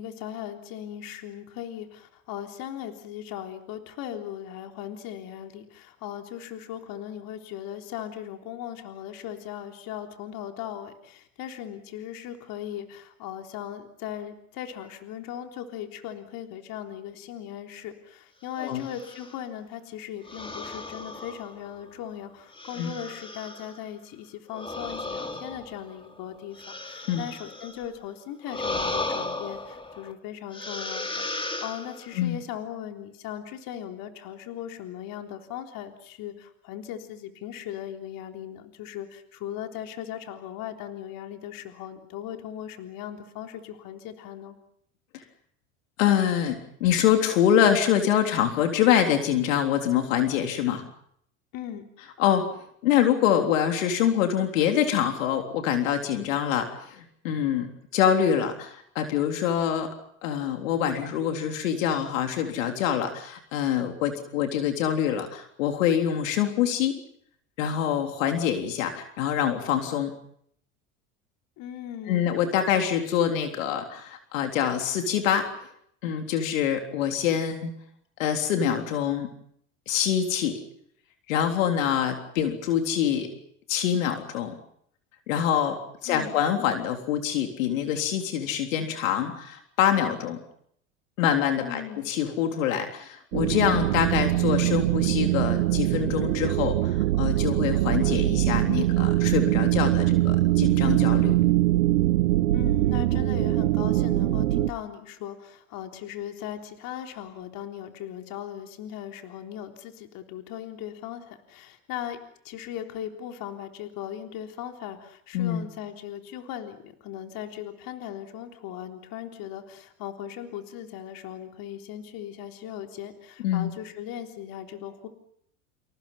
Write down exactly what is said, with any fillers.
一个小小的建议是，你可以呃先给自己找一个退路来缓解压力。呃，就是说可能你会觉得像这种公共场合的社交啊需要从头到尾，但是你其实是可以呃像在在场十分钟就可以撤，你可以给这样的一个心理暗示。因为这个哦，聚会呢，它其实也并不是真的非常非常的重要，更多的嗯是大家在一起一起放松、一起聊天的这样的一个地方。那首嗯先就是从心态上的一个转变，就是非常重要的。哦，那其实也嗯。想问问你，像之前有没有尝试过什么样的方法去缓解自己平时的一个压力呢？就是除了在社交场合外，当你有压力的时候，你都会通过什么样的方式去缓解它呢？呃，你说除了社交场合之外的紧张，我怎么缓解是吗？嗯，哦，那如果我要是生活中别的场合我感到紧张了，嗯，焦虑了，呃，比如说，呃，我晚上如果是睡觉哈，睡不着觉了，呃，我我这个焦虑了，我会用深呼吸，然后缓解一下，然后让我放松。嗯，嗯，我大概是做那个，呃，叫四七八，嗯，就是我先，呃四秒钟吸气，然后呢，屏住气七秒钟，然后再嗯，缓缓的呼气，比那个吸气的时间长八秒钟，慢慢的把这个嗯，气呼出来。我这样大概做深呼吸个几分钟之后，呃，就会缓解一下那个睡不着觉的这个紧张焦虑。嗯，那真的也很高兴能够听到你说，呃，其实在其他的场合，当你有这种焦虑的心态的时候，你有自己的独特应对方法。那其实也可以不妨把这个应对方法适用嗯。在这个聚会里面。可能在这个攀谈的中途啊，你突然觉得呃浑身不自在的时候，你可以先去一下洗手间，然后就嗯是练习一下这个呼。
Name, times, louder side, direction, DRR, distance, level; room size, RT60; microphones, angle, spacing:
voice 1, 0.0-44.6 51.5-51.8 71.6-72.2 86.1-86.4 91.6-92.1 102.5-125.1, left 10 dB, 60° left, 4 dB, 3.7 m, -38 dB
sound 1, 18.7-19.4 20.3-21.9 22.5-23.8 24.5-27.9 28.4-30.1 30.5-32.3, left 2 dB, 15° left, 3.4 m, -35 dB
voice 2, 46.0-50.8 52.2-52.5 52.8-59.9 60.2-67.0 67.6-70.1 72.1-75.5 76.0-77.7 78.2-79.3 79.9-80.6 81.3-83.3 83.7-84.6 85.3-90.4 91.2-101.4 115.3-115.6 123.4-123.7, left 9 dB, 80° left, 5 dB, 3.7 m, -25 dB
sound 2, 93.3-104.7, right 16 dB, 80° right, 1.2 m, -23 dB
29.5 x 27.5 x 5.7 m, 0.68 s
hypercardioid pair, 85°, 39 cm